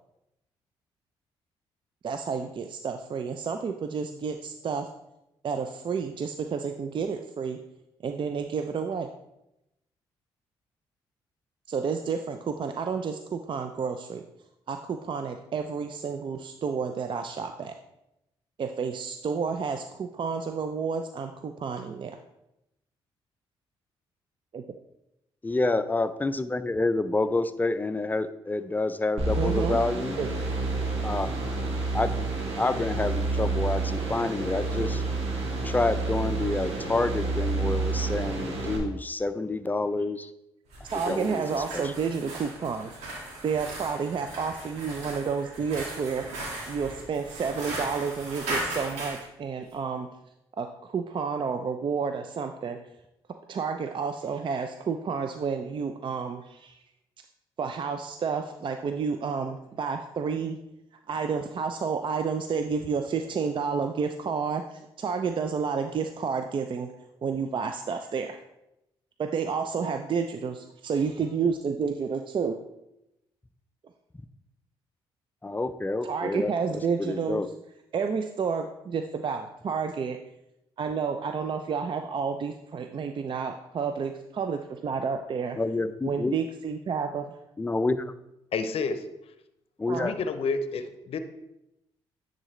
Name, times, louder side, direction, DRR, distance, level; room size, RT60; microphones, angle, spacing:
voice 1, 2.0-4.9 5.4-7.6 8.0-9.1 11.7-14.2 14.7-17.7 18.6-22.2 24.5-24.6 29.3-29.8 30.2-30.3 40.9-42.9 43.4-46.2 46.7-50.1 50.6-52.8 53.5-56.7 57.6-60.6 61.1-66.9 67.2-68.4 69.2-72.6 76.0-77.4 77.9-80.2 80.8-85.6 86.0-87.3 89.9-90.1, right 5 dB, 45° right, 6 dB, 0.5 m, -30 dB
voice 2, 25.4-30.2 31.0-31.3 31.9-32.3 32.6-35.0 35.6-40.3 41.1-41.4 41.7-41.9 75.4-77.5 85.6-86.4 87.6-88.1 89.8-90.1, left 2 dB, 15° left, 11 dB, 0.5 m, -28 dB
sound 1, 29.2-38.8, right 3 dB, 60° right, 1.7 m, -29 dB
sound 2, 40.7-49.2, right 1 dB, 80° right, 1.8 m, -37 dB
voice 3, 88.5-89.0 90.0-91.2, left 4 dB, 60° left, 10 dB, 0.6 m, -29 dB
9.9 x 3.9 x 3.1 m, 0.87 s
supercardioid pair, 55°, 11 cm